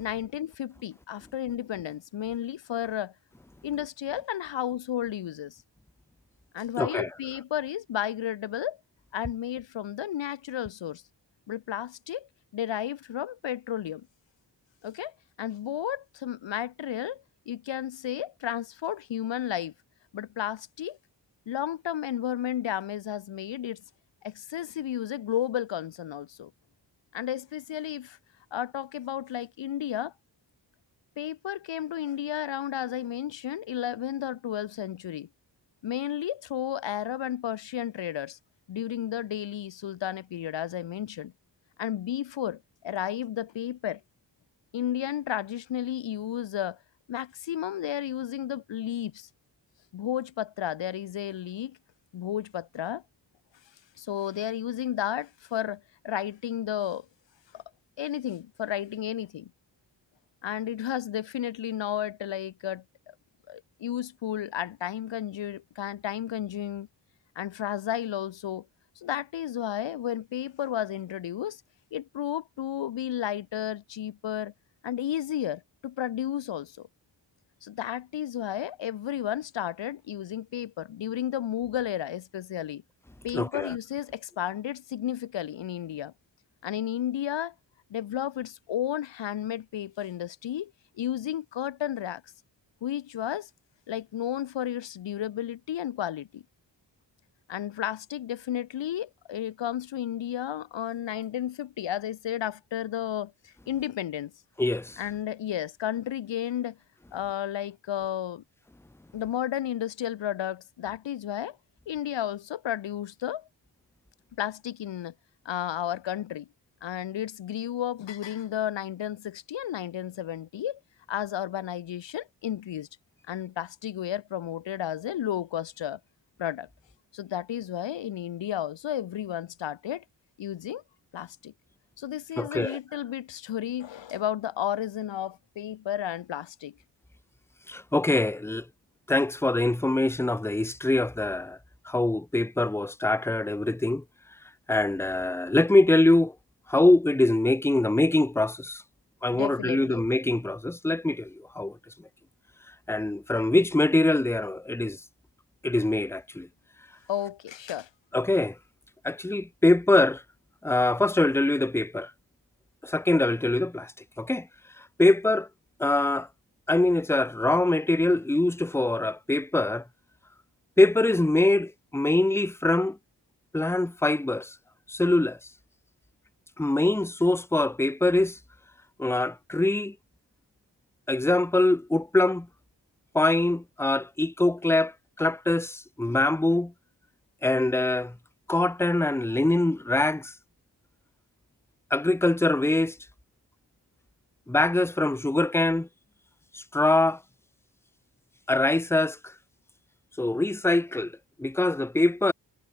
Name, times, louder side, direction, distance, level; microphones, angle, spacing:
voice 1, 0.0-3.1 3.6-5.6 6.5-8.8 9.1-11.0 11.5-14.1 14.8-19.7 20.1-21.0 21.5-23.8 24.2-26.5 27.1-28.2 28.5-30.1 31.2-35.3 35.8-38.4 38.7-41.3 41.8-44.0 44.7-46.8 47.1-49.3 49.9-51.8 52.1-53.0 54.0-57.1 57.5-57.6 58.0-59.5 60.4-63.1 63.5-66.9 67.4-68.6 69.0-71.6 71.9-74.5 74.8-76.9 77.6-82.8 83.2-86.1 86.6-87.5 87.9-90.7 91.0-92.2 92.8-93.5 93.9-96.4 97.5-104.3 105.0-106.8 107.1-108.4 109.1-111.6 111.9-113.5 114.4-115.1 115.4-116.5 116.8-120.8 121.1-122.9 123.3-126.0 126.4-126.7 127.1-130.0 130.4-130.8 131.1-131.5 132.0-136.7 149.3-150.1 157.1-157.9, left 11 dB, 85° left, 0.8 m, -32 dB
voice 2, 6.8-7.1 83.3-83.7 104.6-105.0 132.4-132.8 137.7-138.6 139.1-141.6 141.8-144.0 144.7-146.3 146.7-148.8 149.2-151.7 152.9-155.0 155.6-156.5 158.1-158.6 159.0-160.2 160.6-162.1 162.8-163.9 164.2-164.5 165.0-165.5 165.8-166.3 166.7-169.8 170.8-173.0 173.5-174.5 174.9-175.4 176.6-178.4 179.0-179.9 181.1-182.5 183.1-184.9 185.2-186.7 187.4-188.1 188.5-190.3 191.9-193.0 194.5-195.9 196.5-197.2 198.5-199.2 200.2-201.1 201.4-202.3, left 2 dB, 5° left, 0.8 m, -23 dB
wide cardioid pair, 85°, 43 cm